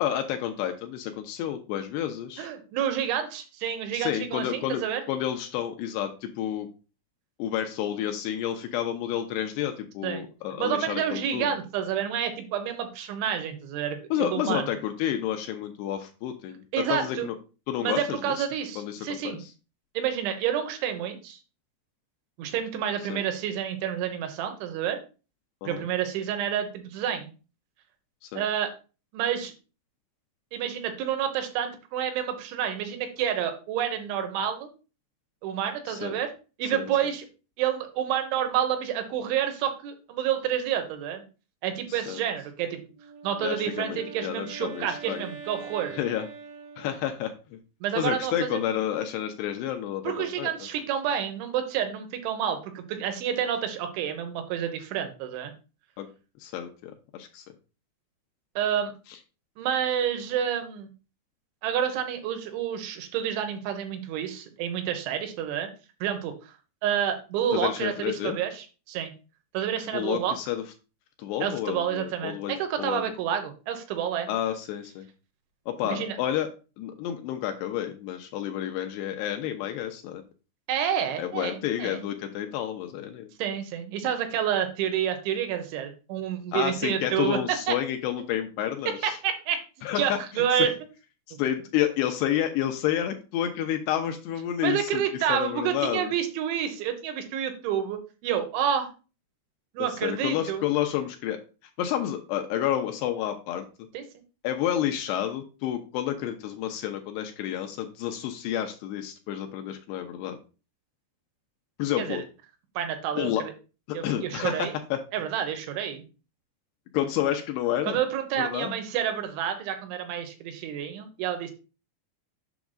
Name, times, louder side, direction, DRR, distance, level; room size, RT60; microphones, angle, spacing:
voice 1, 0.0-2.5 3.9-4.8 5.1-6.7 7.4-11.6 14.1-17.4 17.7-18.4 18.8-19.5 23.1-23.2 25.6-25.9 28.2-28.5 35.9-36.2 36.7-36.9 41.9-42.2 43.4-45.3 45.9-46.3 46.8-47.6 48.0-50.5 56.0-56.1 56.4-57.4 67.5-68.4 69.9-70.6 71.2-73.0 74.3-75.1 75.7-76.5 76.8-80.2 81.2-83.3 86.5-89.2 89.8-90.2 90.6-90.7 91.4-95.0 95.3-96.1 99.8-101.4 101.8-103.7 104.4-110.4 111.8-112.2 113.2-113.4 113.9-115.0 116.9-118.0 118.4-118.7, left 11 dB, 85° left, 5 dB, 2.5 m, -30 dB
voice 2, 2.4-5.0 10.0-10.3 10.6-14.7 16.7-17.3 17.8-19.4 19.9-21.4 22.4-25.0 25.6-27.3 28.3-28.7 29.1-29.5 30.5-34.7 35.4-36.3 36.6-37.3 37.6-41.2 41.6-42.8 43.2-46.0 47.8-48.5 50.0-55.5 58.6-58.9 59.6-60.9 61.6-65.7 66.0-66.5 66.8-69.1 69.5-70.3 71.4-74.3 75.8-76.2 80.7-82.1 83.4-87.8 89.0-89.6 90.0-90.7 94.6-98.9 99.7-100.6 103.9-104.0 112.0-112.2 112.8-113.5 113.9-114.7 115.1-116.0 117.8-121.5, right 9 dB, 90° right, 7 dB, 3.4 m, -29 dB
Wind instrument woodwind instrument, 42.9-47.5, right 5 dB, 75° right, 2.8 m, -43 dB
7.9 x 6.1 x 2.3 m, 0.33 s
omnidirectional pair, 5.2 m